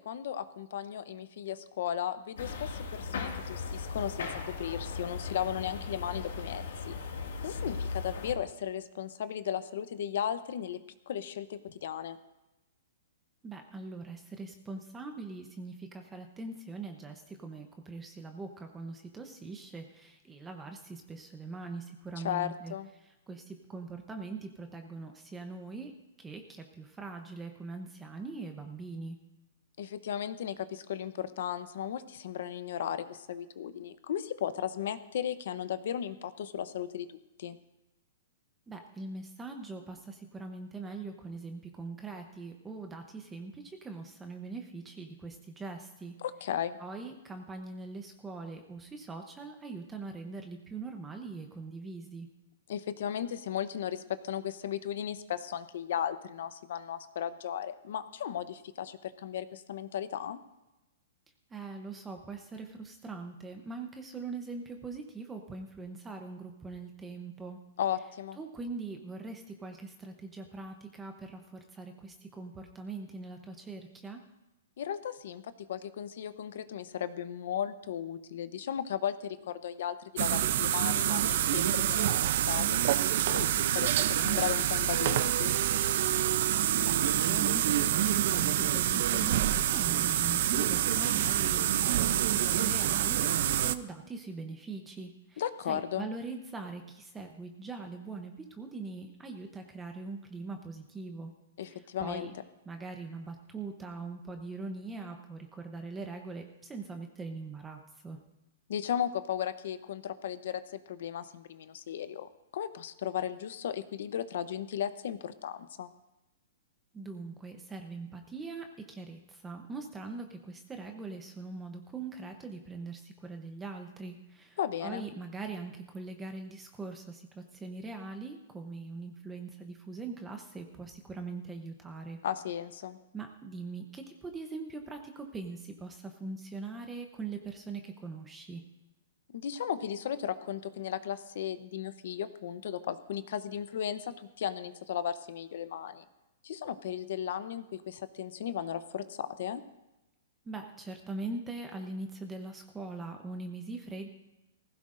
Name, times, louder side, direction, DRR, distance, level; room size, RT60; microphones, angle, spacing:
voice 1, 0.0-6.9 7.4-10.8 11.1-12.2 22.2-22.9 29.8-37.1 37.4-37.6 46.2-46.8 52.7-60.4 67.8-68.4 74.8-82.1 82.5-82.8 83.3-85.6 95.4-96.1 101.6-102.3 108.7-115.9 124.6-125.0 132.2-133.0 139.3-146.0 146.4-149.6, left 9 dB, 60° left, 12 dB, 0.8 m, -35 dB
sound 1, 2.4-8.3, left 5 dB, 85° left, 2.1 m, -37 dB
voice 2, 13.4-22.7 23.0-25.9 26.2-29.2 38.7-46.2 46.8-52.3 61.5-67.6 68.4-74.2 86.8-101.3 101.6-102.3 102.6-108.2 116.9-132.2 133.1-138.6 150.5-154.1, right 3 dB, 10° right, 4 dB, 0.8 m, -42 dB
sound 2, 80.2-93.8, right 12 dB, 50° right, 0.5 m, -27 dB
19.0 x 16.0 x 2.6 m, 0.98 s
hypercardioid pair, 165°, 0 cm